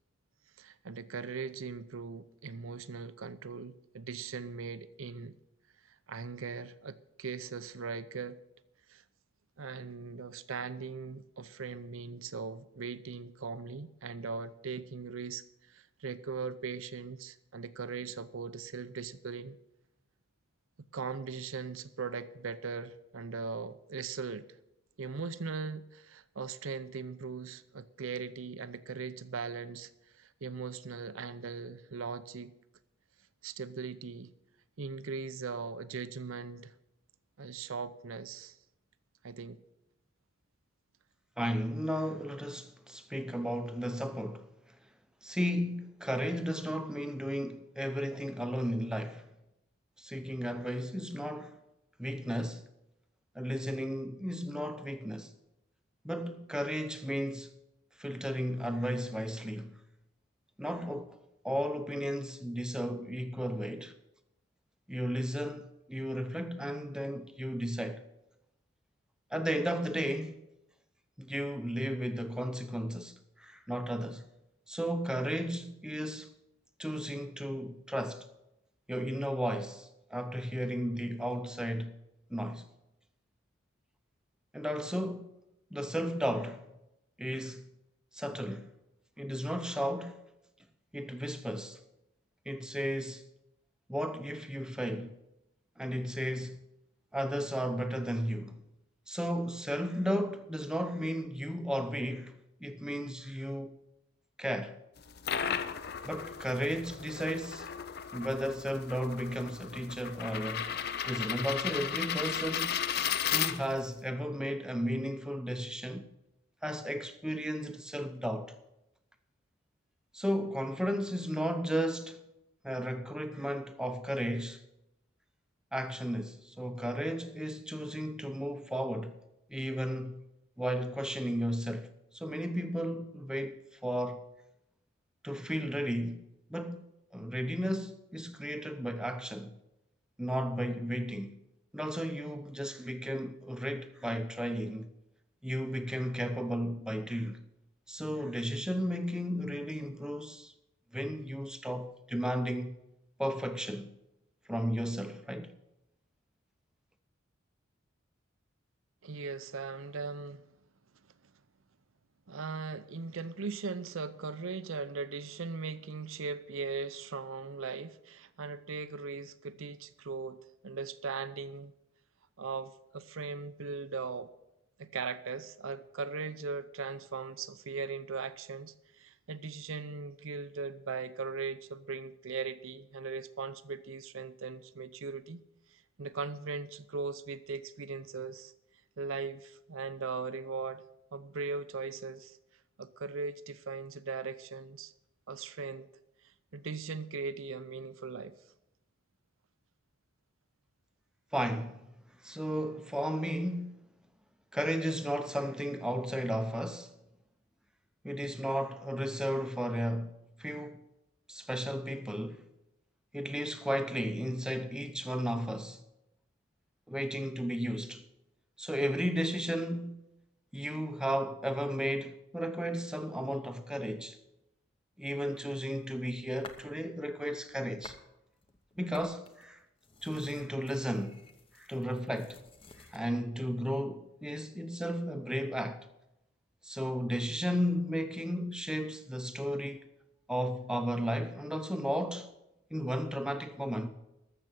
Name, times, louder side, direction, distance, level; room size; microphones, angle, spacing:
voice 1, 0.6-5.3 6.1-8.4 8.9-9.0 9.6-19.6 20.9-24.5 25.0-32.5 33.4-34.3 34.8-36.7 37.4-38.6 39.2-39.6 159.0-160.5 162.3-171.7 172.4-174.3 174.8-185.4 185.7-188.5 189.0-190.8 191.1-192.4 192.8-194.9 195.3-195.9 196.5-198.3, right 4 dB, 85° right, 0.6 m, -39 dB
voice 2, 41.4-44.5 45.2-49.3 50.0-51.6 52.0-52.7 53.3-55.3 56.0-57.5 58.0-59.8 60.6-61.2 61.4-63.9 64.9-68.0 69.3-70.4 71.2-74.3 74.7-76.3 76.8-78.3 78.9-82.0 82.3-82.7 84.5-85.3 85.7-86.7 87.2-87.7 88.1-88.7 89.2-90.2 90.9-91.8 92.5-93.2 93.9-95.2 95.8-96.6 97.1-98.6 99.1-102.3 102.6-103.7 104.4-104.8 106.0-107.7 108.1-110.8 111.0-112.8 113.3-116.1 116.6-118.6 120.1-122.2 122.6-124.6 125.7-129.2 129.5-130.2 130.6-134.3 135.2-139.5 140.2-141.4 141.7-144.9 145.4-147.4 147.9-150.5 150.9-152.7 153.2-153.9 154.5-155.5 201.3-201.9 202.2-203.9 204.5-206.9 208.0-210.9 211.3-212.5 213.1-215.8 216.9-218.0 218.6-220.0 220.5-224.2 225.0-228.0 228.8-229.6 230.0-231.2 231.6-232.4 232.8-235.9 236.6-239.8 240.3-242.3 242.7-243.9, equal, 5° right, 0.7 m, -34 dB
mp het i pen, 105.0-114.0, left 8 dB, 50° left, 0.5 m, -35 dB
sound 1, 225.4-226.8 227.2-228.1 228.4-233.1, left 3 dB, 25° left, 0.8 m, -53 dB
14.0 x 6.8 x 7.5 m
head